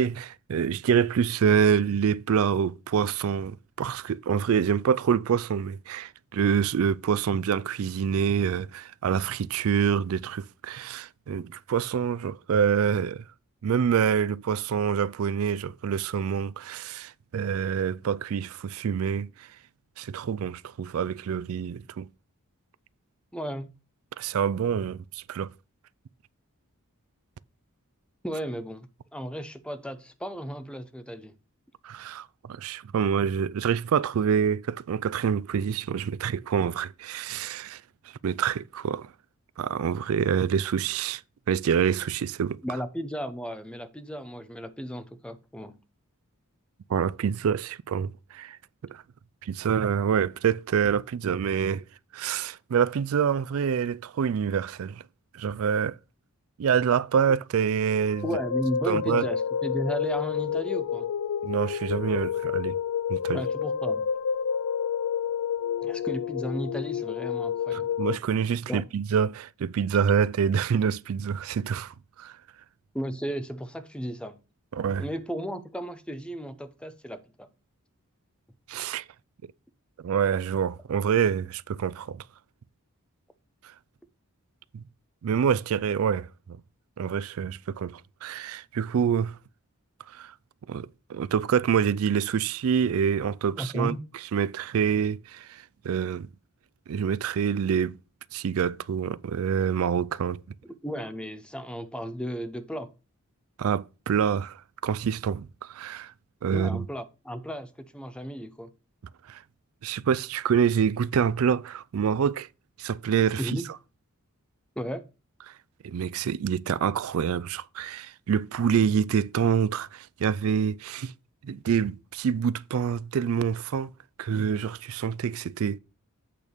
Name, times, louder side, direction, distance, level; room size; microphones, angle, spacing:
voice 1, 0.0-13.2 13.6-19.5 20.0-22.1 24.2-25.5 31.8-37.8 38.2-39.1 39.6-41.2 41.5-42.6 46.9-48.6 48.9-49.0 49.4-51.8 52.1-55.0 55.3-56.0 56.6-58.3 58.8-59.3 61.4-62.8 63.1-63.4 67.7-72.4 74.7-75.0 78.7-79.0 80.0-82.2 84.7-84.8 85.2-86.6 87.0-89.4 90.1-90.3 90.7-96.3 96.9-98.0 98.3-100.4 103.6-106.1 106.4-106.8 109.3-109.4 109.8-112.5 112.8-113.6 115.8-121.1 121.4-123.9 124.2-125.8, right 7 dB, 70° right, 0.4 m, -26 dB
voice 2, 23.3-23.7 28.2-31.3 42.6-45.8 58.2-61.1 63.3-64.1 65.8-67.9 68.7-68.9 72.9-74.4 75.0-77.5 93.6-94.0 100.8-102.9 106.5-108.7 113.4-113.7 114.8-115.1, equal, 5° left, 0.6 m, -34 dB
sound 1, 57.9-68.2, left 7 dB, 90° left, 0.4 m, -29 dB
8.6 x 3.5 x 6.5 m
head